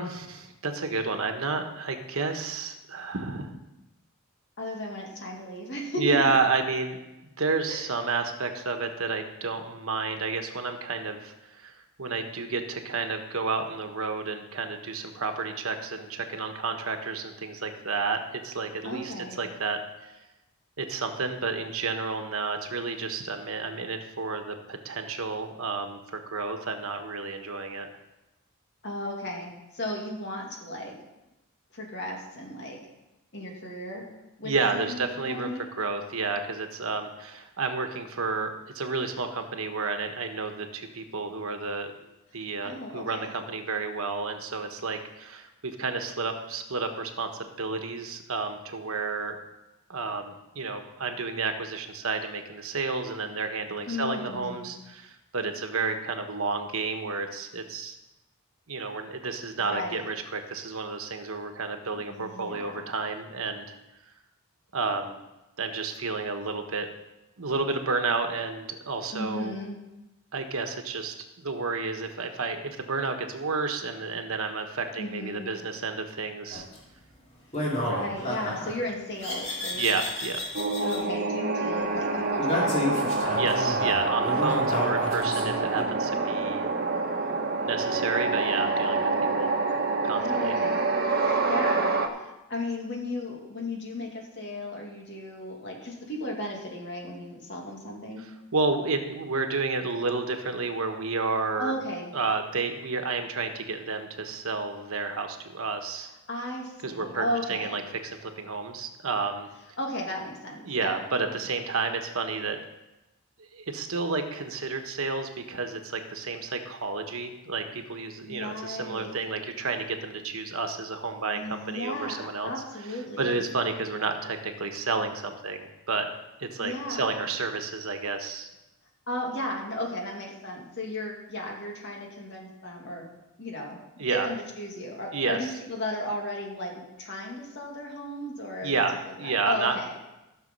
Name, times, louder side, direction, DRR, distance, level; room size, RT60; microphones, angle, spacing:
voice 1, 0.0-3.5 6.0-7.0 7.4-20.1 20.8-27.9 34.4-35.5 35.8-41.9 42.3-49.4 49.9-58.0 58.7-63.7 64.7-65.2 65.6-66.9 67.4-69.5 70.3-76.7 79.8-80.4 83.4-86.7 87.7-89.1 89.3-89.5 90.0-90.6 98.2-101.7 102.1-106.1 106.8-109.5 110.6-112.6 113.5-122.5 123.2-126.1 126.4-128.5 134.0-134.3 135.1-135.4 138.6-140.0, right 4 dB, 70° right, 6 dB, 1.2 m, -31 dB
voice 2, 4.6-6.1 7.7-7.9 18.8-19.4 28.8-31.0 31.7-32.8 33.3-34.1 34.4-35.0 35.3-35.6 42.6-43.3 53.9-54.7 59.6-60.1 62.1-62.9 69.1-69.8 75.0-75.5 77.8-79.9 80.8-83.2 84.5-84.6 90.1-90.8 91.2-98.3 101.6-102.2 106.3-107.8 109.8-111.0 118.2-119.1 121.3-123.4 126.6-127.2 129.1-133.1 133.4-133.8 134.1-140.0, left 1 dB, 50° left, 0 dB, 2.4 m, -35 dB
sound 1, 76.5-76.8 77.5-78.7 79.2-81.0 82.4-85.8, left 1 dB, 30° left, 3.0 m, -31 dB
sound 2, 80.5-92.1, right 3 dB, 45° right, 1.1 m, -27 dB
14.5 x 6.7 x 5.4 m, 0.97 s
head